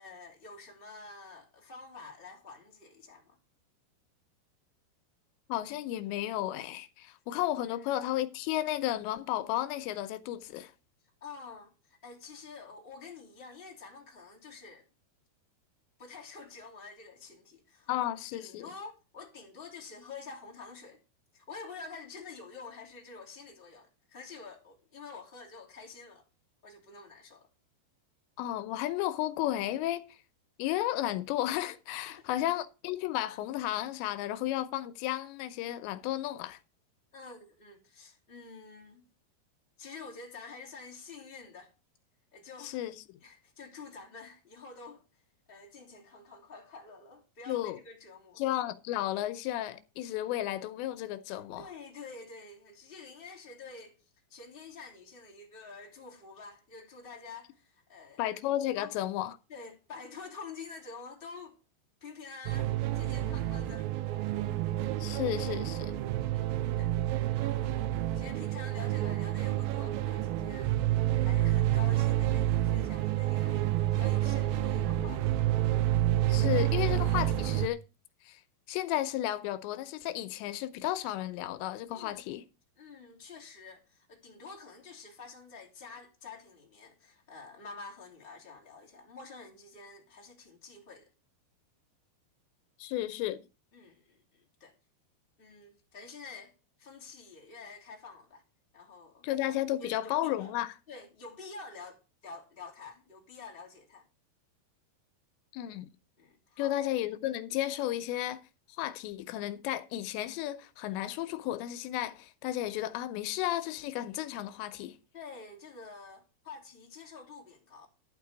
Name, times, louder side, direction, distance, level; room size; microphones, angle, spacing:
voice 1, 0.0-3.4 7.6-8.0 11.2-14.8 16.0-21.0 21.3-26.2 26.6-27.5 32.1-32.4 37.1-39.0 39.8-41.7 42.3-42.8 43.2-45.0 45.5-48.4 51.6-58.3 58.7-59.0 59.5-61.6 62.0-63.9 66.3-66.5 66.8-66.9 67.4-67.8 68.1-70.8 71.2-75.5 81.9-82.3 82.8-91.1 93.7-94.7 95.4-96.5 96.8-98.4 98.7-99.3 99.7-100.6 100.9-104.1 106.2-106.8 115.1-117.9, left 4 dB, 15° left, 2.4 m, -48 dB
voice 2, 5.5-10.7 17.9-18.7 28.4-30.0 30.6-36.6 42.6-43.0 47.5-47.8 48.4-51.7 58.2-59.4 65.0-66.0 76.3-77.8 78.3-78.4 78.7-82.4 92.8-93.4 99.2-100.7 105.5-105.9 106.6-108.4 108.8-115.0, left 14 dB, 90° left, 3.1 m, -33 dB
sound 1, 62.5-77.7, right 13 dB, 75° right, 2.3 m, -29 dB
12.0 x 4.7 x 8.1 m
omnidirectional pair, 5.0 m